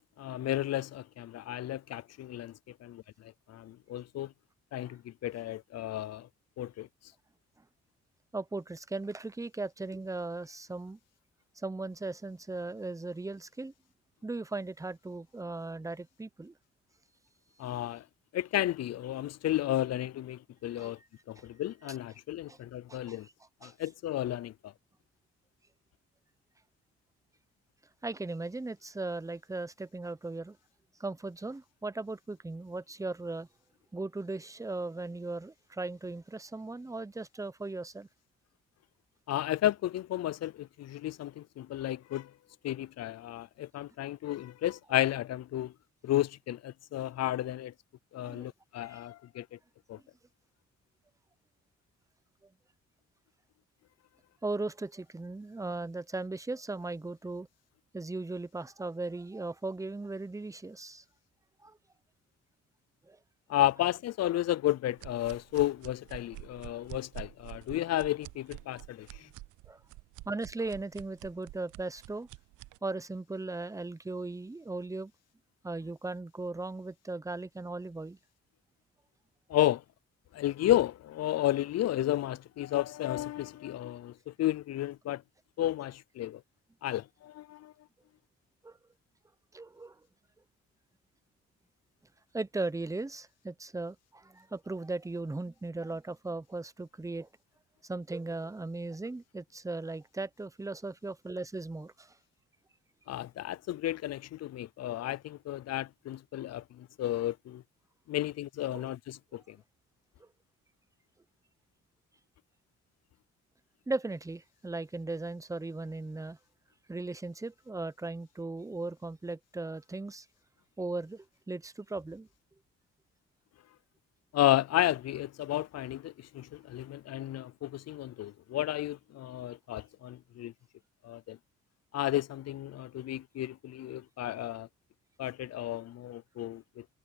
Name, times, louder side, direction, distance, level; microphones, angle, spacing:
voice 1, 0.2-4.3 4.7-6.3 6.6-6.9 17.6-18.1 18.3-21.0 21.3-23.3 23.6-24.7 39.3-42.3 42.6-45.7 46.0-47.7 48.1-49.6 49.9-50.0 63.5-69.3 79.5-79.8 80.3-85.2 85.6-86.4 86.8-87.7 103.1-107.6 108.1-109.6 124.3-130.5 131.0-131.4 131.9-134.7 135.2-136.9, left 13 dB, 60° left, 0.5 m, -32 dB
voice 2, 8.3-11.0 11.6-13.7 14.2-16.5 20.8-20.9 21.4-21.5 22.5-22.6 22.9-23.2 23.6-23.7 28.0-30.6 31.0-33.5 33.9-38.1 48.2-48.5 48.9-49.0 54.4-57.5 57.9-61.0 61.6-61.8 63.0-63.2 69.7-69.8 70.3-72.3 72.8-75.1 75.6-78.2 88.6-88.7 89.5-90.0 92.3-97.3 97.8-102.1 108.7-108.9 109.3-109.4 110.2-110.3 113.9-116.4 116.9-120.3 120.8-122.3, right 2 dB, 10° right, 0.8 m, -37 dB
sound 1, 65.0-72.8, right 19 dB, 80° right, 0.5 m, -48 dB
cardioid pair, 90°, 30 cm